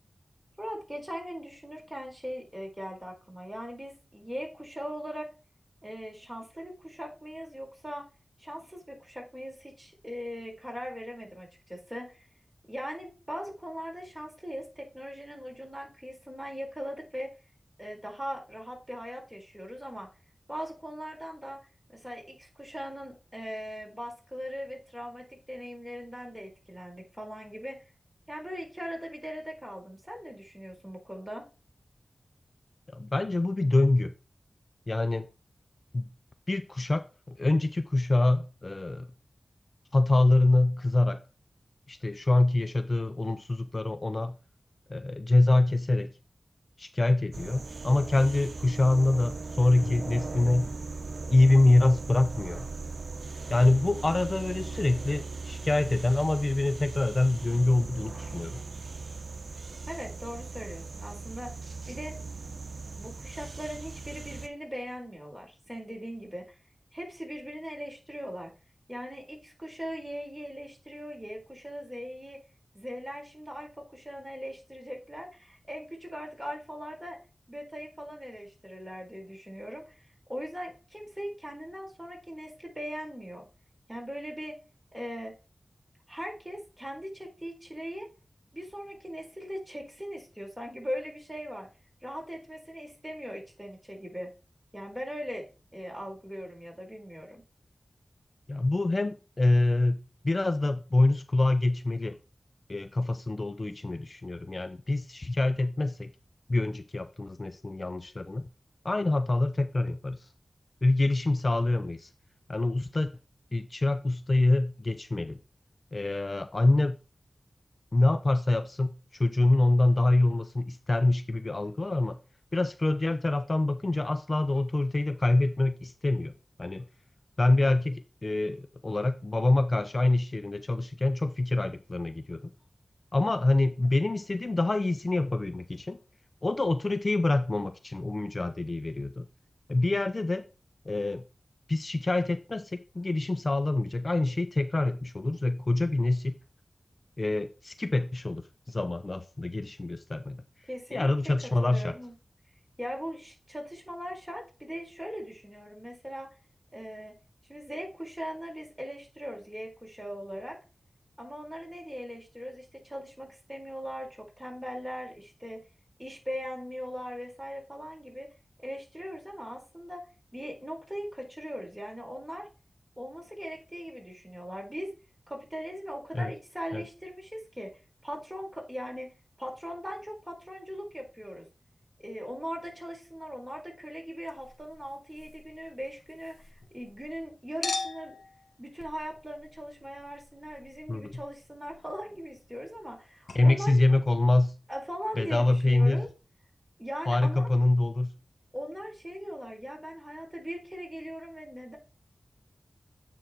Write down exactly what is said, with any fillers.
Fırat, geçen gün düşünürken şey e, geldi aklıma. Yani biz Y kuşağı olarak e, şanslı bir kuşak mıyız yoksa şanssız bir kuşak mıyız, hiç e, karar veremedim açıkçası. Yani bazı konularda şanslıyız. Teknolojinin ucundan kıyısından yakaladık ve e, daha rahat bir hayat yaşıyoruz ama bazı konulardan da mesela X kuşağının e, baskıları ve travmatik deneyimlerinden de etkilendik falan gibi. Yani böyle iki arada bir derede kaldım. Sen ne düşünüyorsun bu konuda? Ya bence bu bir döngü. Yani bir kuşak önceki kuşağa e, hatalarını kızarak, işte şu anki yaşadığı olumsuzlukları ona e, ceza keserek şikayet ediyor. Ama kendi kuşağında da sonraki nesline iyi bir miras bırakmıyor. Yani bu arada böyle sürekli şikayet eden ama birbirini tekrar eden bir döngü olduğunu düşünüyorum. Evet, doğru söylüyorsun. Aslında bir de bu kuşakların hiçbiri birbirini beğenmiyorlar. Sen dediğin gibi. Hepsi birbirini eleştiriyorlar. Yani X kuşağı Y'yi eleştiriyor, Y kuşağı Z'yi, Z'ler şimdi alfa kuşağını eleştirecekler. En küçük artık alfalarda betayı falan eleştirirler diye düşünüyorum. O yüzden kimseyi kendinden sonraki nesli beğenmiyor. Yani böyle bir e, herkes kendi çektiği çileyi bir sonraki nesil de çeksin istiyor. Sanki böyle bir şey var. Rahat etmesini istemiyor içten içe gibi. Yani ben öyle e, algılıyorum ya da bilmiyorum. Ya bu hem e, biraz da boynuz kulağa geçmeli e, kafasında olduğu için de düşünüyorum. Yani biz şikayet etmezsek bir önceki yaptığımız neslin yanlışlarını aynı hataları tekrar yaparız. Ve bir gelişim sağlayamayız. Yani usta e, çırak ustayı geçmeli. E, anne ne yaparsa yapsın çocuğunun ondan daha iyi olmasını istermiş gibi bir algı var ama biraz Freudian taraftan bakınca asla da otoriteyi de kaybetmemek istemiyor. Hani ben bir erkek e, olarak babama karşı aynı iş yerinde çalışırken çok fikir ayrılıklarına gidiyordum. Ama hani benim istediğim daha iyisini yapabilmek için. O da otoriteyi bırakmamak için o mücadeleyi veriyordu. Bir yerde de e, biz şikayet etmezsek bu gelişim sağlanmayacak. Aynı şeyi tekrar etmiş oluruz ve koca bir nesil e, skip etmiş olur zamanla aslında gelişim göstermeden. Bir arada bu Kesinlikle çatışmalar şart. katılıyorum. Ya bu ş- çatışmalar şart. Bir de şöyle düşünüyorum. Mesela e, şimdi Z kuşağını biz eleştiriyoruz Y kuşağı olarak. Ama onları ne diye eleştiriyoruz? İşte çalışmak istemiyorlar, çok tembeller, işte iş beğenmiyorlar vesaire falan gibi eleştiriyoruz ama aslında bir noktayı kaçırıyoruz. Yani onlar olması gerektiği gibi düşünüyorlar. Biz kapitalizmi o kadar Evet, evet. içselleştirmişiz ki patron ka- yani patrondan çok patronculuk yapıyoruz. Ee, onlar da çalışsınlar, onlar da köle gibi haftanın altı yedi günü, beş günü, e, günün yarısını bütün hayatlarını çalışmaya versinler, bizim Hı gibi hı. çalışsınlar falan gibi istiyoruz ama onlar Emeksiz yemek olmaz. e, falan diye Bedava düşünüyoruz. peynir Yani fare ama kapanında olur. onlar şey diyorlar ya, ben hayata bir kere geliyorum ve neden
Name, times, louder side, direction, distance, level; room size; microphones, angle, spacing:
voice 1, 0.6-5.3 5.8-8.0 8.4-12.2 12.7-17.3 17.8-20.1 20.5-21.6 21.9-27.8 28.3-31.5 59.9-61.5 61.9-62.2 62.9-66.6 66.9-68.5 68.9-72.4 72.7-77.2 77.5-83.5 83.9-84.6 84.9-85.4 86.1-88.1 88.5-91.7 92.0-94.3 94.7-95.5 95.7-97.4 150.7-151.1 151.6-152.1 152.8-156.3 156.7-157.2 157.5-160.6 161.2-165.6 166.0-168.3 168.6-170.0 170.3-172.5 173.0-174.9 175.3-179.1 179.4-181.5 182.0-188.2 188.6-193.7 194.7-196.1 196.8-197.5 198.5-201.8, equal, 10° right, 4.2 m, -40 dB
voice 2, 32.9-34.1 34.9-35.3 35.9-36.1 36.5-39.1 39.9-41.2 41.9-44.4 44.9-46.1 46.8-50.7 51.3-52.7 53.5-58.6 98.5-102.2 102.7-106.1 106.5-108.4 108.8-110.3 110.8-112.1 112.5-113.1 113.5-115.4 115.9-117.0 117.9-122.2 122.5-126.3 126.6-126.9 127.4-132.5 133.1-136.0 136.4-139.3 139.7-140.4 140.9-141.3 141.7-146.4 147.2-150.4 150.9-151.9 176.1-176.3 176.7-176.8 190.9-191.2 193.3-194.6 195.2-196.1 197.1-198.1, left 2 dB, 50° left, 0.5 m, -25 dB
sound 1, 47.3-64.5, right 3 dB, 75° right, 0.7 m, -39 dB
Chink clink, 184.2-187.2 187.6-193.0 193.3-193.4, left 3 dB, 85° left, 1.4 m, -42 dB
8.9 x 3.8 x 4.4 m
cardioid pair, 40°, 0 cm